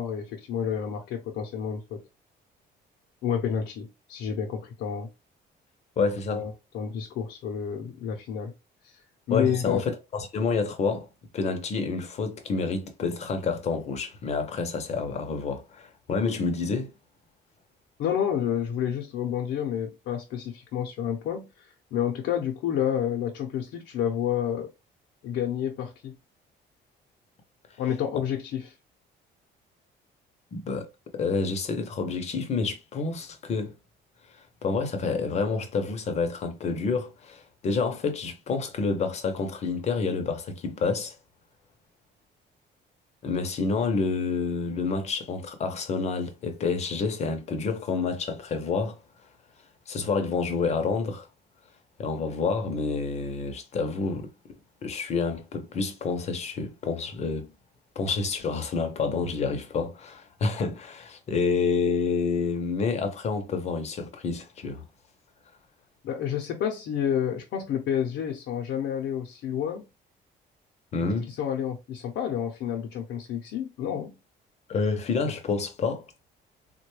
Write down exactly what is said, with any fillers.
et effectivement, il aurait marqué potentiellement une faute. Ou un penalty, si j'ai bien compris ton, Ouais, c'est ça. ton, ton discours sur le- la finale. Ouais, c'est Mais ça. En euh, fait, essentiellement, il y a trois penalty et une faute qui mérite peut-être un carton rouge. Mais après, ça, c'est à, à revoir. Ouais, mais tu me disais? non, non, je, je voulais juste rebondir, mais pas spécifiquement sur un point. Mais en tout cas, du coup, là, euh, la Champions League, tu la vois gagnée par qui? En étant objectif. Bah, euh, j'essaie d'être objectif, mais je pense que... bah, en vrai, ça va vraiment, je t'avoue, ça va être un peu dur. Déjà, en fait, je pense que le Barça contre l'Inter, il y a le Barça qui passe. Mais sinon, le, le match entre Arsenal et P S G, c'est un peu dur comme match à prévoir. Ce soir, ils vont jouer à Londres et on va voir. Mais je t'avoue, je suis un peu plus penché sur, penché, euh, penché sur Arsenal, pardon, j'y arrive pas. Et... Mais après, on peut voir une surprise, tu vois. Bah, je sais pas si. Euh, je pense que le P S G, ils sont jamais allés aussi loin. Est-ce qu'ils Mhm. sont allés en... Ils sont pas allés en finale de Champions League, si? Non. Euh, finale, je pense pas.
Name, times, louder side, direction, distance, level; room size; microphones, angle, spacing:
voice 1, 0.0-2.0 3.2-5.1 6.3-8.5 8.8-8.9 9.3-9.8 18.0-24.7 25.2-26.2 27.8-28.7 66.0-69.9 71.3-74.2, left 9 dB, 75° left, 0.7 m, -29 dB
voice 2, 6.0-6.4 9.3-11.1 11.3-16.9 30.5-30.9 31.1-33.7 34.6-41.2 43.2-49.0 49.9-51.3 52.0-54.3 54.8-57.5 58.0-64.8 70.9-71.3 74.7-76.1, left 4 dB, 35° left, 0.6 m, -28 dB
3.7 x 2.2 x 3.0 m
cardioid pair, 165°, 18 cm